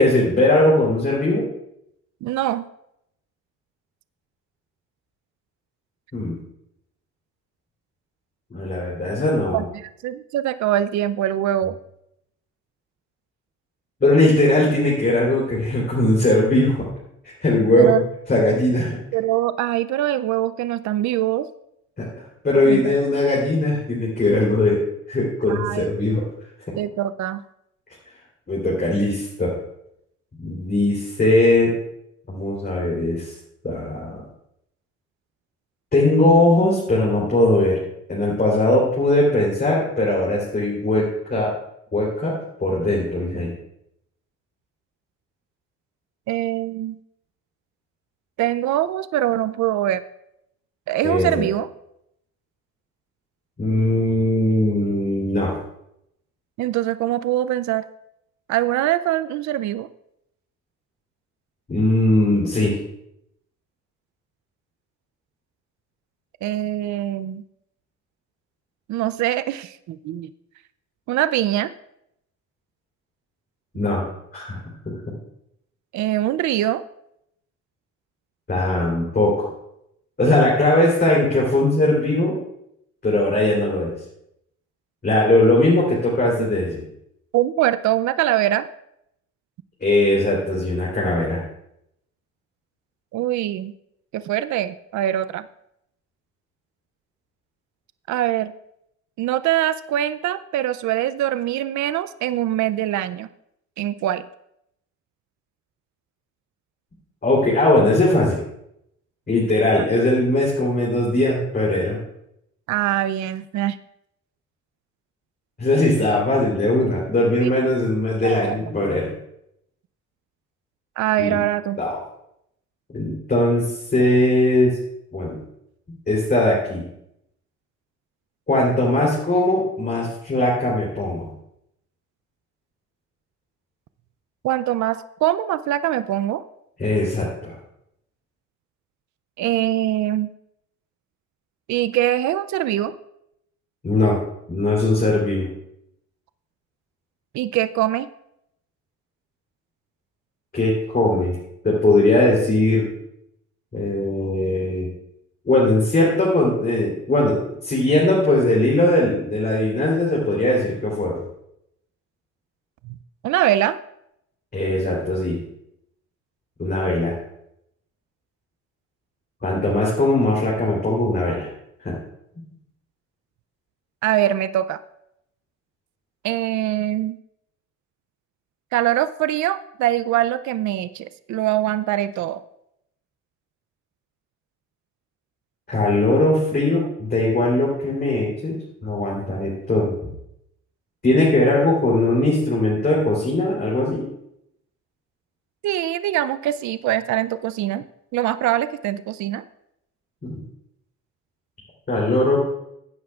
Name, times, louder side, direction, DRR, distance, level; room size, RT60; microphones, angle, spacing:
voice 1, 0.0-1.4 6.1-6.4 8.5-9.6 14.0-16.8 17.2-18.0 18.3-19.0 22.0-22.1 22.4-26.2 28.5-29.5 30.4-31.7 32.3-33.3 33.6-34.2 35.9-37.8 38.1-41.5 41.9-43.5 51.0-51.5 53.6-55.5 61.7-62.8 73.7-74.0 74.3-75.0 78.5-79.5 80.2-82.4 83.0-83.9 85.0-86.8 89.8-91.4 107.2-108.4 109.3-112.0 115.6-119.1 121.2-121.4 121.8-121.9 122.9-124.8 125.1-125.4 126.1-126.8 128.5-131.3 136.8-137.5 143.8-144.2 144.5-145.5 150.5-151.4 151.6-152.9 153.7-154.9 155.5-161.2 164.5-165.4 166.6-167.1 169.4-171.5 171.8-171.9 185.7-189.9 191.0-194.0 200.2-200.4 201.9-202.4, left 1 dB, 30° left, -5 dB, 3.3 m, -19 dB
voice 2, 2.2-2.6 9.5-11.8 17.8-18.0 19.1-21.5 22.6-23.0 25.5-26.2 26.8-27.4 46.3-47.0 48.4-50.0 50.9-51.7 56.6-57.9 58.5-59.9 66.4-67.4 68.9-70.3 71.1-71.7 75.9-76.8 86.4-86.5 87.3-88.7 93.1-93.7 94.1-95.5 98.1-98.5 99.2-103.3 103.8-104.3 112.7-113.8 117.4-117.5 118.2-118.6 121.0-121.8 134.4-136.4 139.4-140.3 141.7-142.9 147.3-148.1 162.8-163.0 163.2-163.8 174.0-174.8 176.2-177.2 178.7-182.4 195.6-197.8 198.1-199.4, right 13 dB, 70° right, 14 dB, 0.5 m, -23 dB
16.0 x 9.5 x 2.4 m, 0.78 s
cardioid pair, 90°, 30 cm